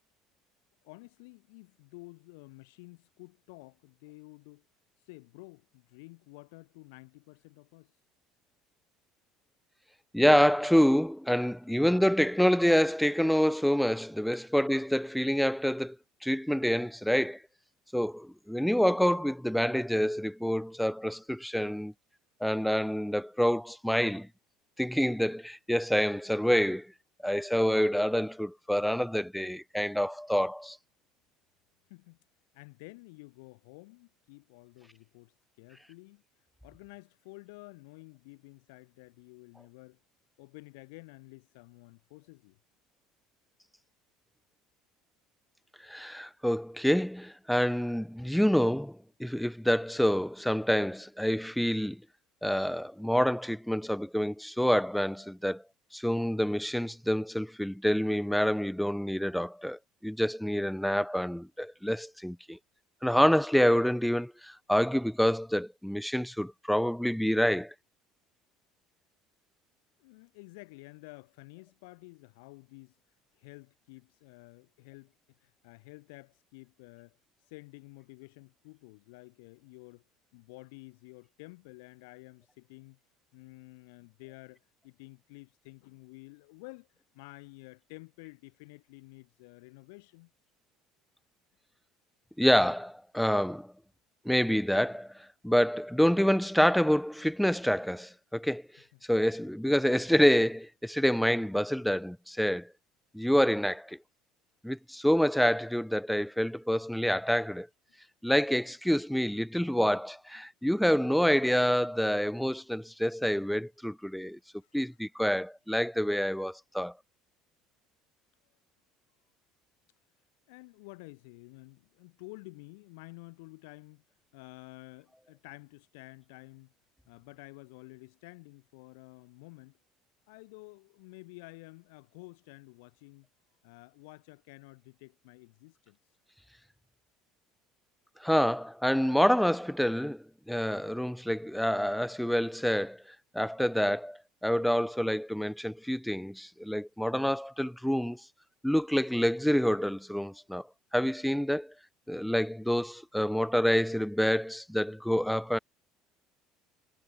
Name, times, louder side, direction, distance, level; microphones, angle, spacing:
voice 1, 0.8-4.6 5.1-7.9 14.3-14.4 31.9-32.2 32.5-36.2 36.6-40.0 40.4-42.6 70.0-72.9 73.3-75.1 75.4-80.0 80.3-83.0 83.3-90.3 114.6-114.8 120.5-124.0 124.3-126.7 127.1-129.8 130.3-133.3 133.6-136.0, left 27 dB, 90° left, 0.8 m, -51 dB
voice 2, 10.1-16.0 16.2-17.4 17.9-21.9 22.4-24.3 24.8-26.9 27.2-30.8 45.8-52.0 52.4-55.6 55.9-62.6 63.0-67.7 92.4-93.7 94.3-95.1 95.4-98.6 99.1-102.7 103.1-104.0 104.6-107.7 108.2-114.4 114.7-116.9 138.2-148.2 148.6-150.6 150.9-151.7 152.1-155.6, equal, ahead, 0.4 m, -27 dB
cardioid pair, 120°, 0 cm